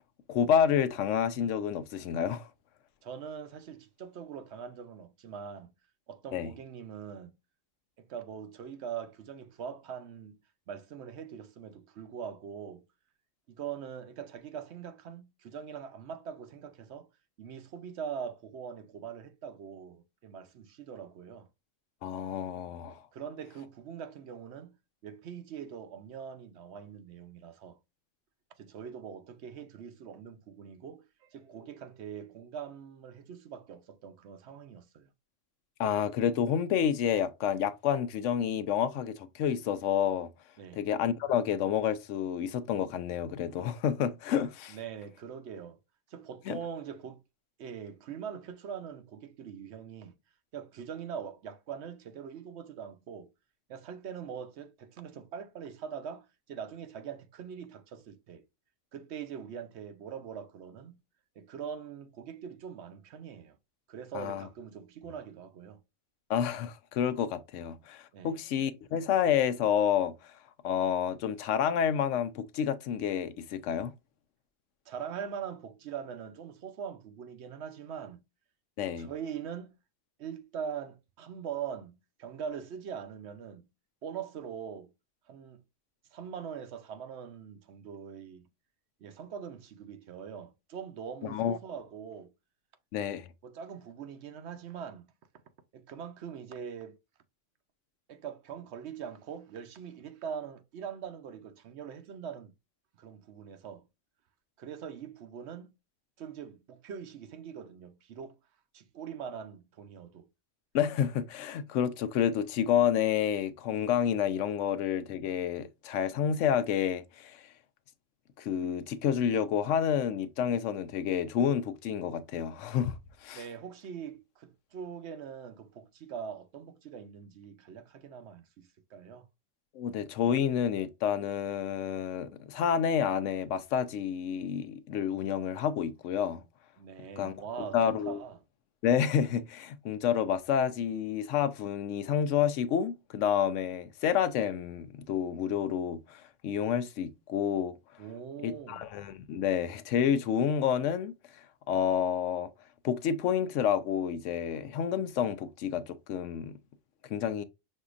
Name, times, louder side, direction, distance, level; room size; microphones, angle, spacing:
voice 1, 0.3-2.5 6.3-6.5 22.0-23.0 35.8-40.3 40.7-44.8 46.5-46.6 64.1-64.4 66.3-70.1 70.6-73.9 78.8-79.1 91.3-91.6 92.9-93.3 110.7-117.4 118.4-123.4 129.7-136.4 137.2-137.3 137.7-138.2 138.8-147.8 148.4-151.1 151.7-152.5 152.8-156.5 157.1-157.4, left 8 dB, 90° left, 0.9 m, -29 dB
voice 2, 3.0-5.7 6.1-7.4 8.0-10.4 10.7-12.9 13.5-17.1 17.4-21.5 23.1-24.8 25.0-27.8 28.6-35.1 40.6-40.8 44.7-45.8 46.1-47.2 47.6-50.2 50.5-53.3 53.7-58.4 58.9-61.0 61.4-63.6 63.9-65.8 68.1-68.4 74.9-78.2 78.8-79.7 80.2-83.7 84.0-84.9 85.3-85.6 86.1-88.5 89.0-92.3 93.4-95.1 95.7-97.0 98.1-102.5 103.0-103.9 104.6-105.7 106.2-108.4 108.7-110.3 123.3-129.3 136.8-138.4 148.0-148.8, right 7 dB, 70° right, 0.9 m, -42 dB
6.3 x 2.7 x 2.4 m
omnidirectional pair, 1.2 m